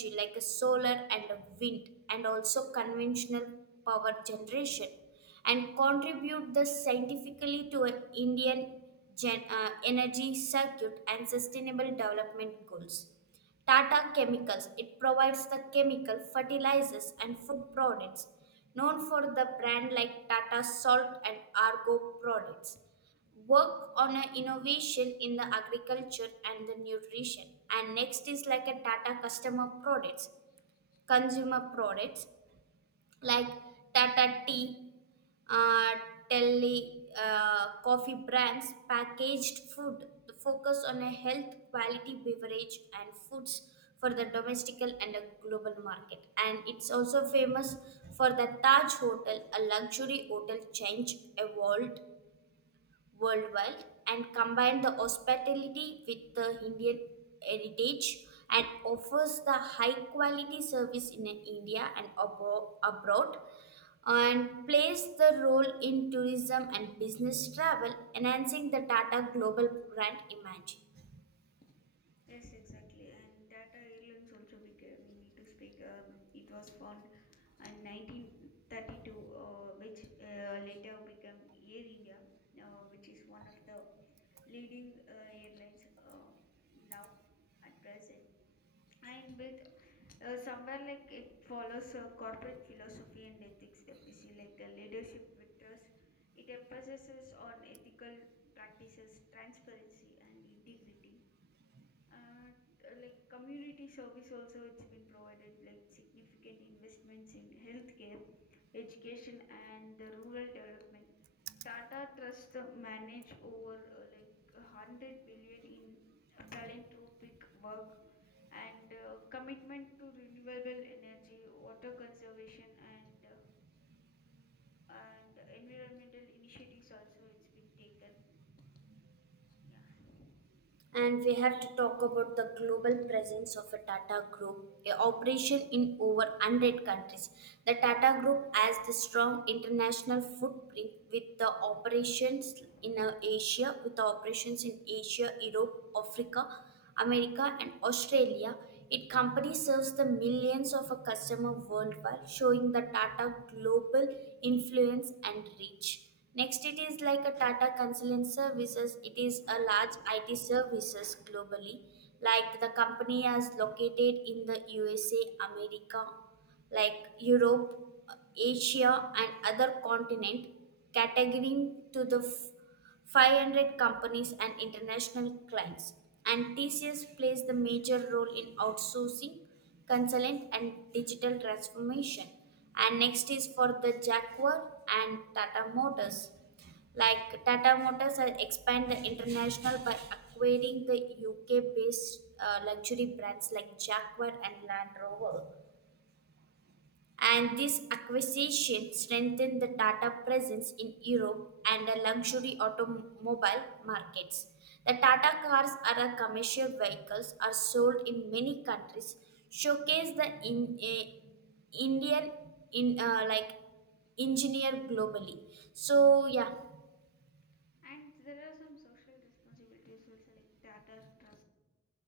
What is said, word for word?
like a solar and a wind and also conventional power generation and contribute the scientifically to a indian gen, uh, energy circuit and sustainable development goals. Tata Chemicals, it provides the chemical fertilizers and food products known for the brand like Tata Salt and Argo products. Work on a innovation in the agriculture and the nutrition. And next is like a Tata customer products, consumer products like Tata Tea, uh, Telly, uh, coffee brands, packaged food, the focus on a health, quality beverage and foods for the domestic and a global market. And it's also famous for the Taj Hotel, a luxury hotel change evolved worldwide and combined the hospitality with the Indian heritage and offers the high quality service in India and abro- abroad and plays the role in tourism and business travel, enhancing the Tata global brand image. Yes, exactly. And Tata Airlines also became, we need to speak, um, it was found in nineteen thirty-two, uh, which uh, later became Air India, uh, which is one of the leading uh, airlines uh, now at present. And with uh, somewhere like it follows a corporate philosophy and ethics, if we see like a leadership victors, it emphasizes on ethical practices, transparency and integrity. uh, uh, like community service also, it's been provided like significant investments in healthcare, education and the rural development. Tata Trust uh, manage over uh, like one hundred billion in philanthropic work and uh, commitment to renewable energy, water conservation and uh, and environmental initiatives also, it's been taken. Yeah. And we have to talk about the global presence of a Tata Group, a operation in over one hundred countries. The Tata Group has the strong international footprint with the operations in uh, Asia, with the operations in Asia, Europe, Africa, America, and Australia. It company serves the millions of a customer worldwide, showing the Tata global influence and reach. Next, it is like a Tata Consultant Services. It is a large I T services globally. Like the company is located in the U S A, America, like Europe, Asia, and other continent, catering to the f- five hundred companies and international clients. And T C S plays the major role in outsourcing, consultant, and digital transformation. And next is for the Jaguar and Tata Motors. Like Tata Motors has expand the international by acquiring the U K-based uh, luxury brands like Jaguar and Land Rover, and this acquisition strengthened the Tata presence in Europe and the luxury automobile markets. The Tata cars are a commercial vehicles are sold in many countries, showcase the in, eh, Indian in uh, like engineer globally. So yeah, And there are some social responsibilities also, like Tata Trust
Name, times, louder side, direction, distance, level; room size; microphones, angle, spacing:
voice 1, 0.0-1.8 2.1-3.6 3.9-4.9 5.4-8.8 9.2-13.0 13.7-18.2 18.8-22.6 23.4-30.3 31.1-32.2 33.2-34.9 35.5-40.1 40.4-43.6 44.0-46.0 46.4-52.0 53.2-57.1 57.4-58.2 58.5-70.8 130.9-146.6 147.0-156.0 156.3-161.8 162.2-166.3 166.7-167.9 168.4-170.5 170.9-172.5 173.1-175.9 176.2-179.4 179.9-182.3 182.7-186.3 186.6-195.5 197.2-209.1 209.5-211.1 211.7-213.6 214.2-216.8, right 6 dB, 45° right, 0.5 m, -32 dB
voice 2, 72.3-82.2 82.5-83.8 84.5-86.3 86.7-87.1 87.6-88.2 89.0-96.1 96.4-98.3 98.6-101.2 102.1-108.2 108.5-111.1 111.6-116.0 116.3-117.8 118.1-118.2 118.5-123.4 124.9-128.2 129.7-130.4 133.2-133.4 142.6-143.0 159.3-160.1 214.0-214.1 217.8-221.4, left 2 dB, 40° left, 2.0 m, -51 dB
21.5 x 11.5 x 3.9 m
head